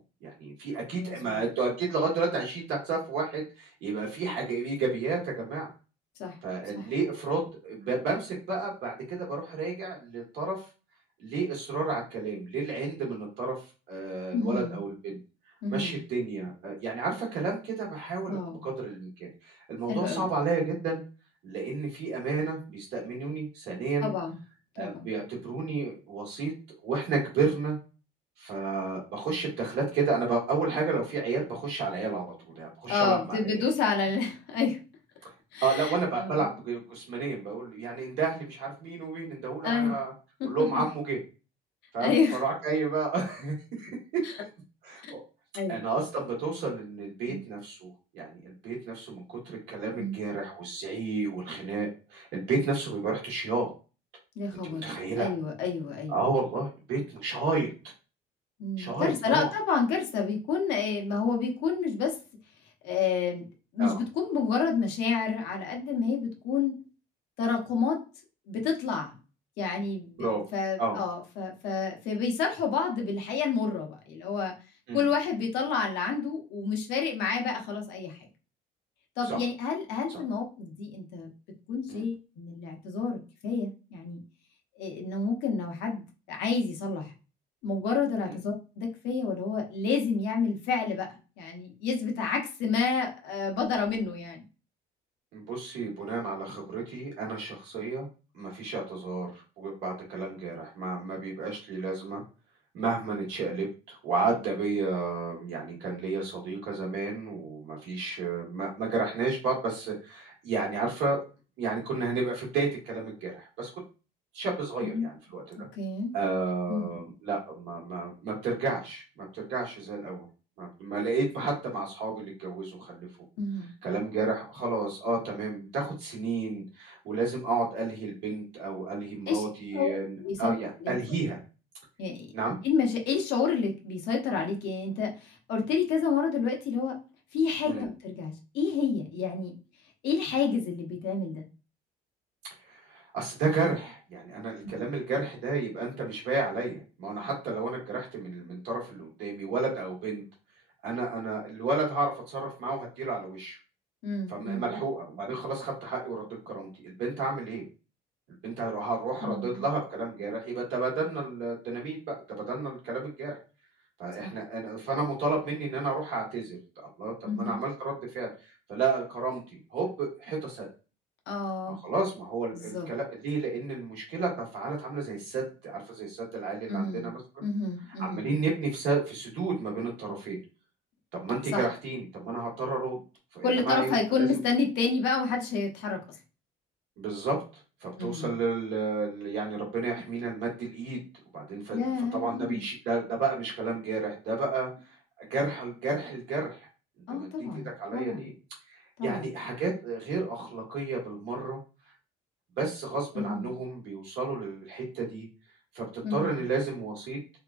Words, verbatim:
يعني في أكيد ما أنتم أكيد لغاية دلوقتي عايشين تحت سقف واحد، يبقى في حاجة إيجابيات يا جماعة. صح، صح. فليه إفراط؟ ب بامسك بقى بعد كده باروح راجع للطرف ليه إصرار على الكلام، ليه العِند من الطرف آآ الولد اهم، أو البنت، مشّي اهم. الدنيا، آآ يعني عارفة كلام كده باحاول آه، بقدر الإمكان. الموضوع حلو صعب أوي. عليّا جدًا، لإن في أمانة بيستأمنوني، ثانيًا طبعًا، آآ طبعًا. بيعتبروني وسيط وإحنا كبرنا، فباخُش بدخلات كده أنا ب أول حاجة لو في عيال باخُش على العيال على طول، يعني باخُش آه، ألعب بت مع العيال. بتدوس على ال أيوه. آه، لأ وأنا ب آه. بالعب ج جسمانيًا باقول يعني انده لي مش عارف مين ومين، اندهوا له أيوه. أنا قُل لهم عمُّه جِه، فاهمة؟ أيوه. فاروح جاي بقى أيوه. أنا أصلًا بتوصل إن إمم. البيت نَفْسه، يعني البيت نَفْسه من كتر الكلام إمم. الجارح والزعيق والخناق، البيت نَفْسه بيبقى ريحته شياط، يا أنتِ خبر! متخيّلة؟ أيوه، أيوه، أيوه. آه والله، البيت شايط، إمم، شايط كارثة، لأ نار. طبعًا كارثة، بيكون آآ ما هو بيكون مش بس آآ مش آه، بتكون بمجرد مشاعر على قد ما هي بتكون تراكمات بتطلع، يعني ب برافو، ف آه، آه، ف ف فبيصارحوا بعض بالحقيقة المُرة بقى، اللي هو كل إمم، واحد بيطلّع اللي عنده ومش فارق معاه بقى خلاص أي حاجة. طب صح، يعني هل هل في صح، المواقف دي أنت بتكون إمم، شايف إن الاعتذار كفاية؟ يعني آآ إنه ممكن لو حد عايز يصلّح، مجرّد إمم. الاعتذار ده كفاية والّا هو لازم يعمل فعل بقى، يعني يثبت عكس ما آآ بدر منّه يعني؟ بُصّي، بناءً على خبرتي أنا الشخصية، ما فيش اعتذار و بعد كلام جارح، ما ما بيبقاش ليه لازمة مهمًا اتشقلبت وعدّى بيّا، يعني كان ليّا صديقة زمان وما فيش ما ما جرحناش بعض، بس يعني عارفة، يعني كنا هنبقى في بداية الكلام الجارح، بس كنت شاب صغير اهم. يعني في الوقت ده. أوكي. إمم. آآ لأ، ما ما ما بترجعش، ما بترجعش زي الأول، ما ب ما لقيت حتى مع أصحابي اللي اتجوّزوا وخلّفوا اهم. كلام جارح خلاص، آه تمام، بتاخد سنين ولازم أقعد ألهي البنت أو ألهي إيه الشعور مراتي ن اللي آه، بيسيطر يعني عليك طيب؟ ألهيها. يعني نعم؟ إيه المشا إيه الشعور اللي ك بيسيطر عليك؟ يعني أنت قُلت لي كذا مرّة دلوقتي اللي هو في حاجة ما إمم. بترجعش، إيه هي؟ يعني إيه الحاجز اللي بيتعمل ده؟ أصل ده جرح، يعني أنا إمم. الكلام الجرح ده يبقى أنت مش باقي عليّا، ما هو أنا حتى لو أنا اتجرحت من ال من طرف اللي قدّامي ولد أو بنت، أنا أنا الولد هاعرف أتصرّف معاه وهادّي له على وشه، إمم. فم إمم. ملحوقة، وبعدين خلاص خدت حقي وردّيت كرامتي، البنت هاعمل إيه؟ البنت هاروح هاروح ردّيت إمم. لها بكلام جارح، يبقى تبادلنا ال الديناميت بقى، تبادلنا الكلام الجارح. صح. فإحنا أنا فأنا مُطالب منّي إن أنا أروح أعتذر، الله! طَب ما أنا اهم. عملت رَد فعل، فلأ كرامتي، هوب حيطة سد، ما آه، خلاص ما هو ال بالضبط. الكلا ليه؟ لإن المشكلة تفاعلت عاملة زي السد، عارفة زي السد العالي اللي عندنا إمم. مثلًا، اهم. اهم. عمّالين نبني في س في سدود ما بين الطرفين، طَب ما أنتِ صح. جرحتيني، طَب ما أنا هاضطر أرُد، فيا كل جماعة طرف ينفع هيكون لازم مستني التاني بقى وما حدش هيتحرك أصلًا. بالضبط، فبتوصل اهم. لل ل يعني ربنا يحمينا لمَد الإيد، وبعدين ف فطبعًا ده ياه! بيش ده ده بقى مش كلام جارح، ده بقى جرح الجرح الجرح، أنت آه مدّيت طبعًا، إيدك عليَّ طبعًا، ليه؟ يعني طبعًا. حاجات غير أخلاقية بالمرّة، بس غصبٍ اهم. عنّهم بيوصلوا للحتّة دي، فبتضطر إن اهم. لازم وسيط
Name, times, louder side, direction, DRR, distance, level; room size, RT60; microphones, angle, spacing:
voice 1, 0.2-5.7 6.4-10.6 11.2-13.6 13.9-15.2 15.7-21.0 21.4-24.1 24.8-26.5 26.8-27.8 28.4-33.6 35.6-40.1 40.4-41.2 41.9-44.2 44.8-45.2 45.7-53.7 54.6-55.3 56.1-57.7 58.8-59.5 63.8-64.0 70.2-70.4 70.8-71.0 74.9-75.1 79.2-79.4 80.1-80.2 81.9-82.0 88.3-88.4 95.3-98.1 98.3-99.3 99.6-102.2 102.7-111.2 111.6-113.7 114.3-115.7 116.1-120.3 120.6-123.1 123.8-131.4 132.3-132.6 137.6-137.9 142.7-150.2 150.8-153.6 154.3-157.6 158.4-163.4 164.0-166.6 167.0-169.4 169.7-170.7 171.7-177.4 178.0-180.4 181.1-183.0 183.3-184.4 187.0-187.4 187.8-191.0 191.3-194.7 195.2-196.7 197.1-197.3 197.5-198.3 198.7-201.6 202.6-205.3 205.7-207.2, right 4 dB, 85° right, -1 dB, 1.7 m, -32 dB
voice 2, 0.9-1.4 6.2-6.4 6.7-6.8 14.3-14.8 15.6-16.0 18.3-18.6 19.9-20.3 24.0-24.4 24.8-25.1 32.9-34.8 35.5-36.5 39.6-39.9 40.4-40.8 42.0-42.4 44.2-44.3 45.1-45.2 45.5-45.7 47.2-47.4 50.0-50.2 54.4-54.9 55.2-56.2 58.6-62.1 62.8-63.4 63.7-66.8 67.4-68.0 68.5-69.1 69.6-74.5 74.9-78.2 79.2-81.3 81.7-84.2 84.8-87.1 87.6-94.4 97.7-97.8 114.8-115.1 115.8-116.1 116.7-117.0 123.4-123.7 129.3-129.5 129.7-129.9 130.2-130.5 130.8-130.9 132.0-132.3 132.6-137.0 137.3-139.5 140.0-141.4 144.7-144.8 154.0-154.7 159.2-159.6 164.2-164.3 167.3-167.6 171.3-171.8 172.5-172.9 176.7-177.1 177.4-178.3 181.5-181.6 183.4-186.0 188.0-188.3 191.7-192.7 197.1-198.3 199.0-199.3 203.1-203.5 206.0-206.5, left 5 dB, 85° left, 2 dB, 0.9 m, -29 dB
3.6 x 2.3 x 2.5 m, 0.32 s
cardioid pair, 110°, 17 cm